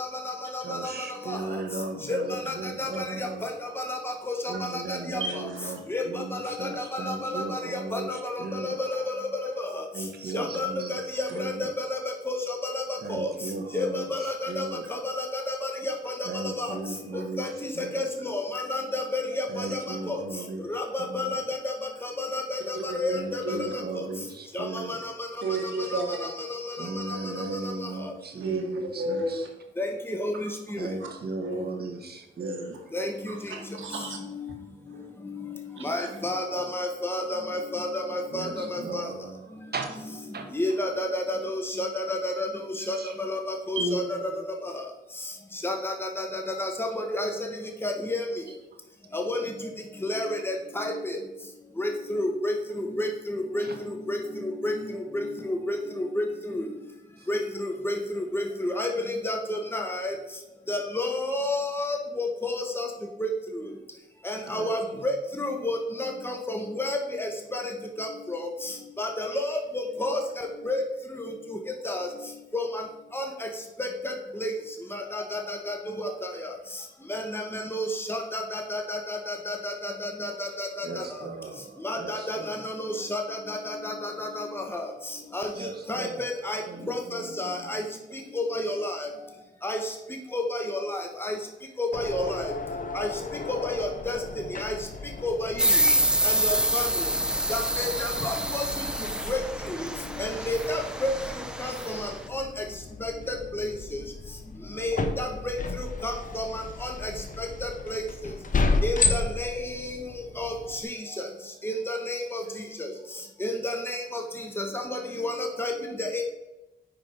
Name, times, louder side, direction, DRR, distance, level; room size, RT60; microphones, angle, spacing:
voice 1, 0.0-0.9 1.3-1.4 2.1-5.2 5.9-9.8 10.3-12.0 12.3-12.8 13.1-13.3 13.7-16.7 17.4-17.5 17.9-20.2 20.7-21.7 22.0-24.1 24.5-25.1 25.9-27.2 29.8-30.9 32.9-33.4 34.2-34.3 35.8-39.1 40.5-44.2 45.6-47.3 47.8-48.3 49.1-49.5 50.0-51.2 51.8-53.7 54.1-54.8 55.1-56.6 57.3-60.1 60.7-62.9 63.2-63.3 64.2-67.6 68.0-68.5 69.0-70.8 71.2-71.6 71.8-72.1 72.5-72.8 73.1-73.3 73.8-74.1 74.4-74.5 74.9-76.5 77.1-80.9 81.8-84.8 85.3-86.6 86.9-87.8 88.3-89.1 89.6-89.8 90.3-91.4 91.8-92.5 92.9-93.1 93.5-94.8 95.2-95.7 96.2-96.9 97.5-98.8 99.3-99.4 99.7-99.9 100.2-101.1 101.6-102.4 103.0-104.0 104.8-107.1 107.4-108.0 108.8-110.0 110.4-111.3 111.6-112.4 112.8-112.9 113.4-114.2 114.6-115.7 116.0-116.2, left 1 dB, 10° left, 3 dB, 1.3 m, -31 dB
voice 2, 0.6-3.5 4.5-8.8 9.9-11.7 13.0-14.8 16.2-17.5 17.7-18.0 19.5-20.7 21.0-21.4 23.1-25.0 26.8-29.5 30.8-32.8 38.3-39.9 40.3-40.5 42.8-43.1 45.8-45.9 53.6-53.8 57.2-57.3 64.5-65.1 69.3-69.4 80.8-82.7 85.5-86.3 86.7-87.8, right 3 dB, 55° right, 5 dB, 1.3 m, -37 dB
voice 3, 5.2-5.8 11.3-11.4 17.1-17.2 22.7-23.0 23.4-23.6 25.4-26.3 28.4-29.5 31.0-31.1 31.4-31.6 32.4-32.7 33.3-34.2 34.9-35.1 35.8-36.1 43.7-44.4, right 2 dB, 75° right, 2 dB, 1.6 m, -32 dB
sound 1, 91.9-110.8, left 3 dB, 40° left, 0.9 m, -33 dB
sound 2, 95.6-102.1, right 1 dB, 5° right, 0.8 m, -27 dB
5.9 x 4.8 x 5.3 m, 0.96 s
supercardioid pair, 55°, 20 cm